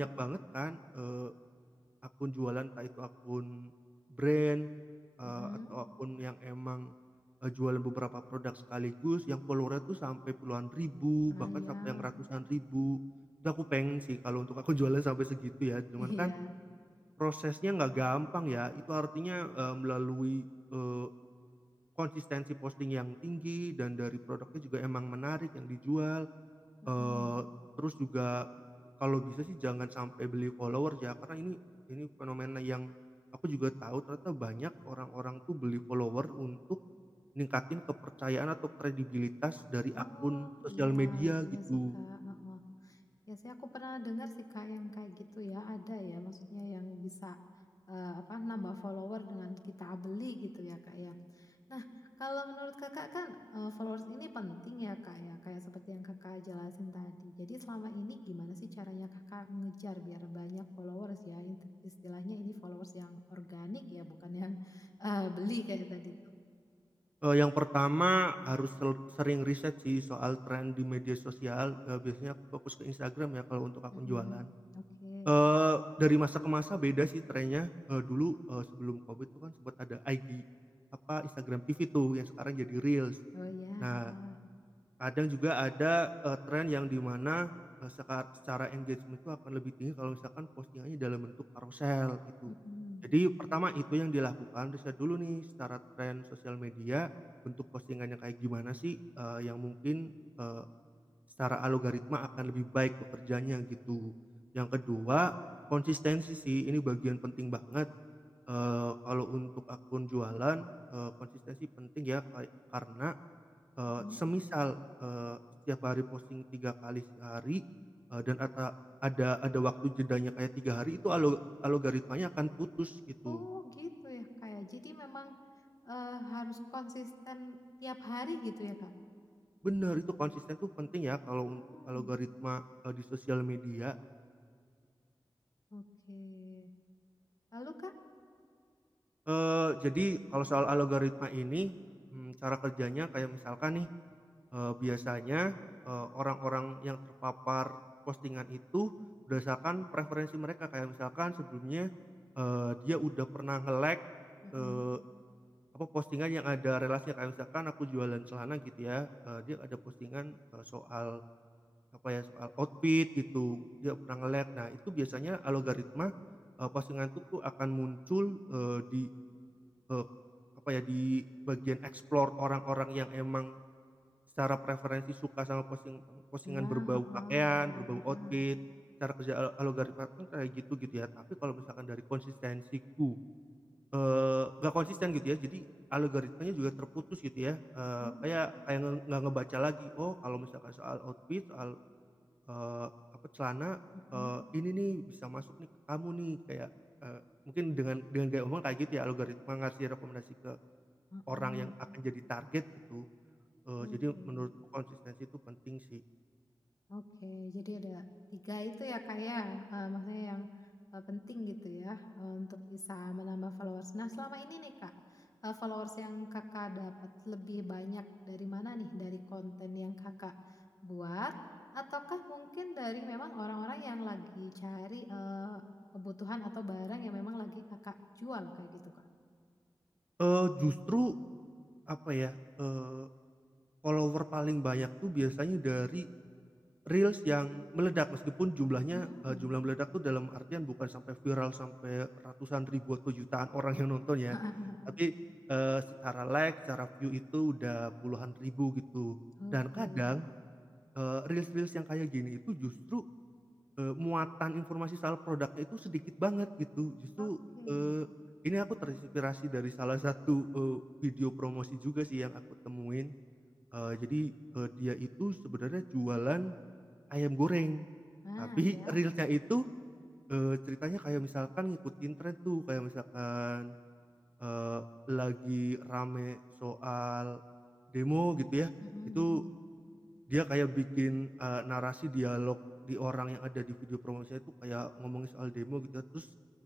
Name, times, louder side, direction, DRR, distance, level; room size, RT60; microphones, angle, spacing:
voice 1, 0.0-1.3 2.2-3.7 4.1-4.7 5.2-6.9 7.4-13.0 13.4-16.4 17.2-20.5 20.7-21.1 22.0-26.3 26.9-27.5 27.8-28.5 29.0-31.6 31.9-32.9 33.4-36.6 37.4-37.8 38.2-42.0 67.2-72.3 72.7-74.5 75.3-79.5 79.8-80.4 81.1-83.2 83.8-84.1 85.0-87.5 87.8-92.5 93.1-97.1 97.4-97.5 97.9-100.1 100.4-100.6 101.4-104.1 104.5-105.3 105.7-107.9 108.5-111.1 111.5-112.5 112.7-113.1 113.8-115.4 115.7-117.6 118.1-118.7 119.0-123.0 123.2-123.4 129.6-134.0 139.3-141.7 142.1-143.9 144.5-145.6 145.8-147.8 148.1-148.9 149.3-151.9 152.4-154.0 154.5-155.0 155.7-159.7 160.0-161.2 162.0-166.1 166.6-169.1 169.9-170.1 170.7-173.6 174.4-178.6 179.0-181.1 181.4-183.2 183.9-185.6 185.9-191.8 192.5-192.9 193.3-193.8 194.1-195.4 195.9-196.7 197.0-197.2 197.6-200.6 201.3-202.6 202.9-203.0 203.7-205.1 205.5-206.0 230.2-231.1 231.9-233.1 233.8-236.1 236.9-244.3 245.0-245.1 245.5-249.2 249.5-250.3 251.0-253.0 253.8-256.5 256.8-257.4 257.7-258.1 258.4-262.4 262.7-263.1 263.7-266.5 267.1-267.9 268.4-269.7 270.3-273.7 274.4-277.4 277.9-278.7 279.2-279.5 280.3-282.6 282.8-286.3, right 1 dB, 15° right, 10 dB, 0.6 m, -35 dB
voice 2, 5.2-5.7 11.3-12.1 16.0-16.5 26.8-27.4 39.9-41.6 41.9-43.0 43.3-47.4 47.9-66.1 73.9-74.5 74.7-75.3 83.3-84.4 92.5-93.1 114.0-114.3 123.3-125.3 125.8-128.9 131.5-132.1 135.7-136.7 137.5-137.9 154.4-154.9 176.4-178.5 188.0-188.6 193.9-194.4 201.1-201.7 203.8-204.4 206.9-208.0 208.3-216.9 217.2-221.4 221.7-225.6 225.9-228.9 238.9-239.5 244.3-245.0 249.4-250.1 257.2-258.0 268.2-269.0 278.8-279.5, left 2 dB, 40° left, 5 dB, 1.8 m, -43 dB
22.0 x 16.5 x 7.6 m, 2.1 s
wide cardioid pair, 50°, 9 cm